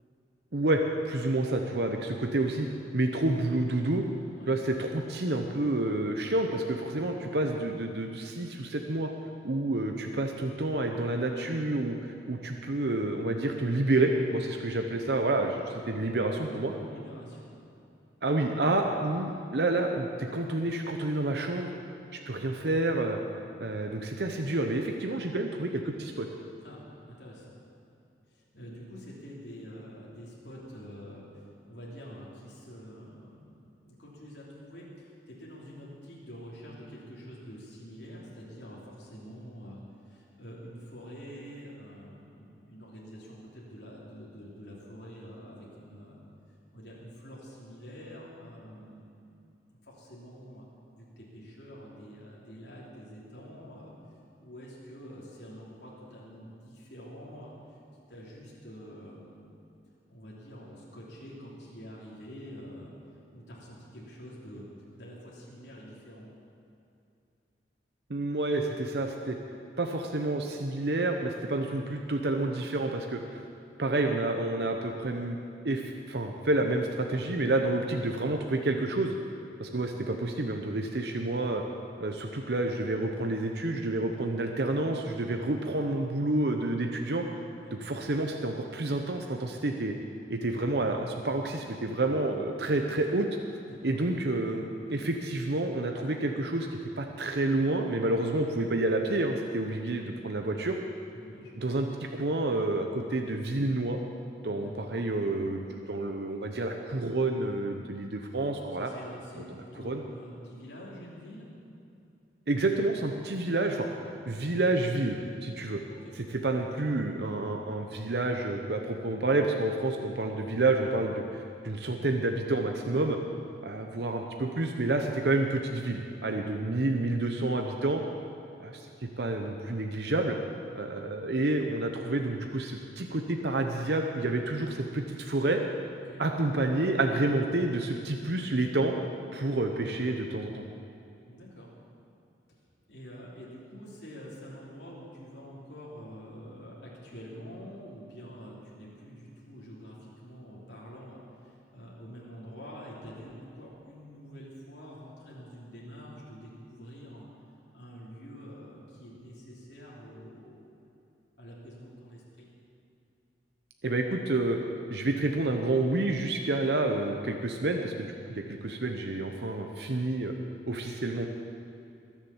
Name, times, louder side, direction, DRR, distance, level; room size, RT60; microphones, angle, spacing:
voice 1, 0.5-2.7 2.9-4.0 4.5-9.1 9.4-16.7 18.2-21.7 22.3-23.2 23.6-26.3 68.1-69.4 69.8-73.4 73.8-75.4 75.6-79.1 79.6-81.6 82.0-87.2 87.8-89.9 90.3-93.3 93.8-96.7 97.0-100.8 101.6-104.0 104.4-108.9 109.8-110.0 112.5-113.9 114.3-115.8 116.4-123.2 123.6-128.0 128.6-130.4 130.7-135.6 136.2-138.9 139.3-140.6 163.8-164.6 164.9-170.3 170.7-171.3, right 2 dB, 65° right, 3 dB, 0.8 m, -29 dB
voice 2, 15.6-17.7 18.9-19.0 26.6-27.6 28.3-46.2 46.7-49.3 49.8-50.7 50.9-53.9 54.4-57.5 57.9-59.4 60.1-62.9 63.3-64.7 64.9-66.3 87.5-87.8 93.6-94.0 98.1-98.6 99.6-100.1 101.1-101.5 104.5-105.1 108.7-111.5 113.7-114.1 115.9-116.1 116.8-116.9 134.4-134.9 136.0-136.2 141.2-141.7 142.9-157.3 157.7-160.7 161.4-162.5, equal, 75° left, -5 dB, 3.1 m, -47 dB
21.0 x 7.3 x 7.3 m, 2.6 s
head